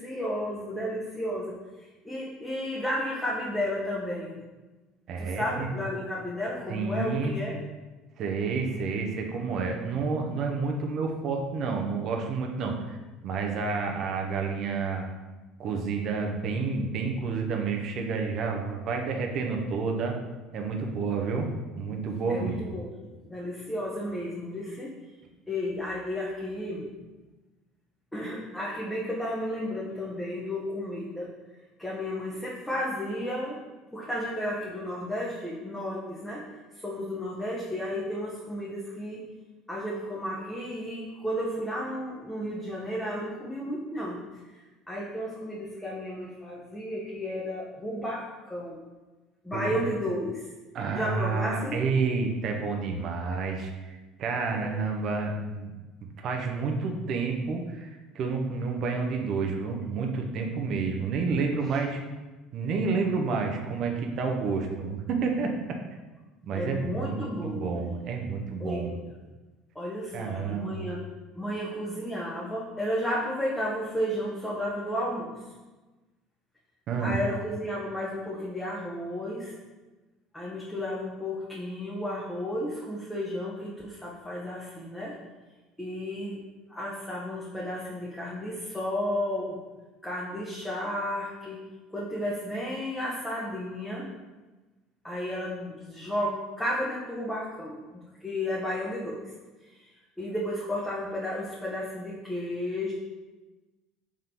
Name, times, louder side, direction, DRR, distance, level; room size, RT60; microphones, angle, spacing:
voice 1, 0.0-1.5 2.0-4.4 5.2-7.6 22.3-22.9 23.2-24.9 25.5-26.9 28.1-31.3 31.8-33.6 33.9-36.5 36.8-39.3 39.7-44.2 44.9-48.7 49.4-50.4 50.9-51.8 54.5-54.8 66.5-67.7 68.6-68.9 69.7-71.0 71.3-75.4 77.0-79.5 80.3-85.2 85.8-89.6 90.0-91.6 91.9-94.1 95.0-97.8 98.2-99.2 99.7-99.9 100.2-102.9, left 1 dB, 10° left, -6 dB, 0.8 m, -33 dB
voice 2, 5.1-5.7 6.7-7.4 8.2-13.0 13.2-15.1 15.6-20.2 20.5-21.5 21.8-22.6 49.5-49.8 50.7-55.7 56.2-57.9 58.1-62.0 62.5-65.5 66.4-68.9 70.1-70.8 76.9-77.2, right 4 dB, 55° right, 2 dB, 0.6 m, -29 dB
3.7 x 3.6 x 2.9 m, 1.2 s
hypercardioid pair, 75°, 0 cm